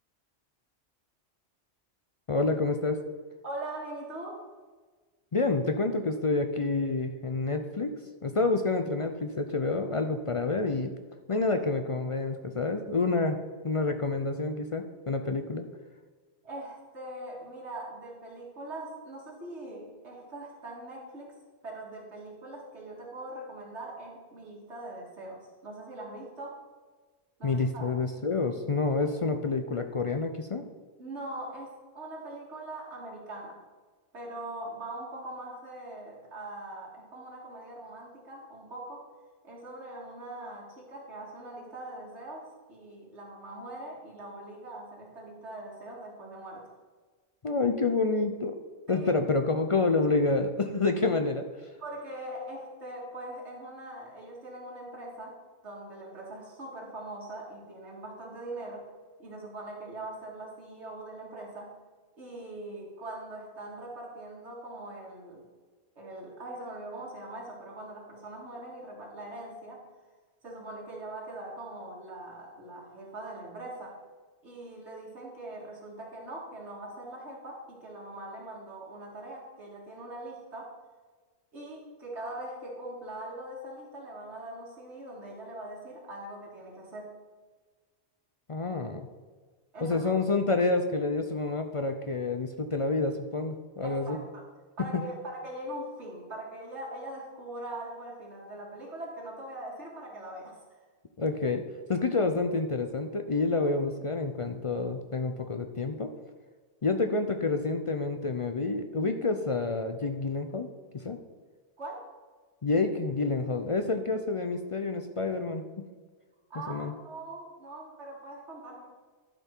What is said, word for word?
Hola, ¿cómo estás? Hola, bien, ¿y tú? Bien, te cuento que estoy aquí en Netflix. Estaba buscando entre Netflix y H B O algo para ver y no hay nada que me convenzca, ¿sabes? Una, una recomendación quizá, una película. Este, mira, de películas, no sé si esto está en Netflix, pero de películas que yo te puedo recomendar es Mi lista de deseos. No sé si la has visto, ¿la has Mi lista de escuchado? deseos. No, es una película coreana quizá. No, es una película americana, pero va un poco más de, ah, es como una comedia romántica, un poco. Es sobre una chica que hace una lista de deseos y la mamá muere y la obliga a hacer esta lista de deseos después de muerto. Ay, qué bonito. Sí, Espera, pero ¿cómo, cómo lo obliga? ¿De qué manera? porque este, pues es una, ellos tienen una empresa donde la empresa es súper famosa y tienen bastante dinero y se supone que ella va a ser la C E O de la empresa y cuando están repartiendo como el, el, ay, se me olvidó cómo se llama eso, pero cuando las personas mueren y reparten la herencia, se supone que ella va a quedar como la, la jefa de la empresa. Y le dicen que resulta que no, que no va a ser la jefa y que la mamá le mandó una tarea, que ella tiene una lista y que cada vez que cumpla algo de esa lista le van a dar un C D donde ella le va a decir algo que tiene que hacer. Ah. O sea, Entonces, son, son tareas que le dio su mamá para que disfrute la vida, supongo. Algo así. exacto, para que, para que llegue a un fin, para que ella, ella descubra algo al final de la película que no te voy a decir para que la veas. Ok, se escucha bastante interesante y la voy a buscar en cuanto tenga un poco de tiempo. Yo te cuento que recientemente me vi, ¿ubicas a Jake Gyllenhaal, quizá? ¿Cuál? Jake Gyllenhaal, es el que hace de Misterio en Spider-Man, más o Ah, menos. no, no, pero puedes contarme.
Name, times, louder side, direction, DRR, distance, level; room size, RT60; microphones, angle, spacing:
voice 1, 2.3-3.0 5.3-7.9 8.2-10.9 11.3-15.6 27.4-30.6 47.4-48.6 48.9-51.4 88.5-89.1 89.8-94.2 94.9-95.0 101.2-101.6 101.9-106.1 106.8-110.7 110.9-111.2 112.6-115.6 116.7-116.9, left 3 dB, 40° left, 6 dB, 0.5 m, -28 dB
voice 2, 3.4-4.4 16.4-21.4 21.6-26.6 27.4-28.0 31.0-33.6 34.1-39.1 39.4-46.7 48.9-49.1 51.8-58.9 59.2-61.7 62.2-65.5 66.0-69.8 70.4-74.0 74.4-80.8 81.5-87.1 89.7-90.1 93.8-94.4 94.8-100.6 111.8-112.1 116.5-119.0, right 1 dB, 85° right, -3 dB, 2.2 m, -42 dB
11.5 x 5.7 x 4.5 m, 1.4 s
omnidirectional pair, 1.1 m